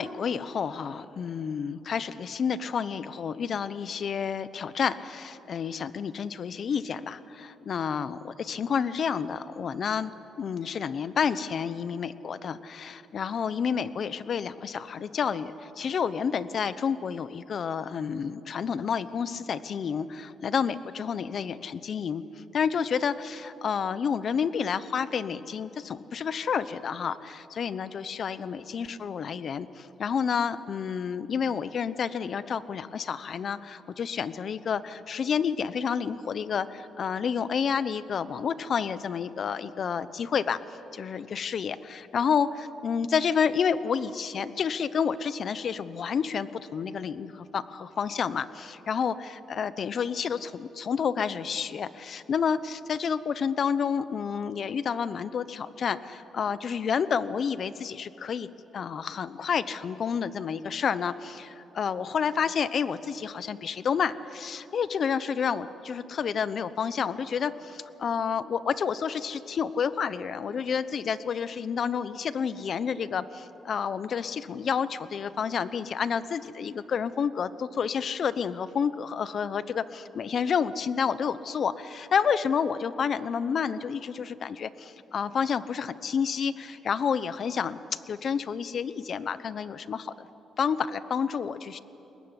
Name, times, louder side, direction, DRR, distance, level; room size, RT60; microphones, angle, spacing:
voice 1, 0.0-10.1 10.4-22.2 22.5-87.8 88.1-90.3 90.6-91.8, left 7 dB, 55° left, 15 dB, 0.9 m, -30 dB
22.0 x 20.5 x 9.8 m, 3.0 s
cardioid pair, 90°, 0 cm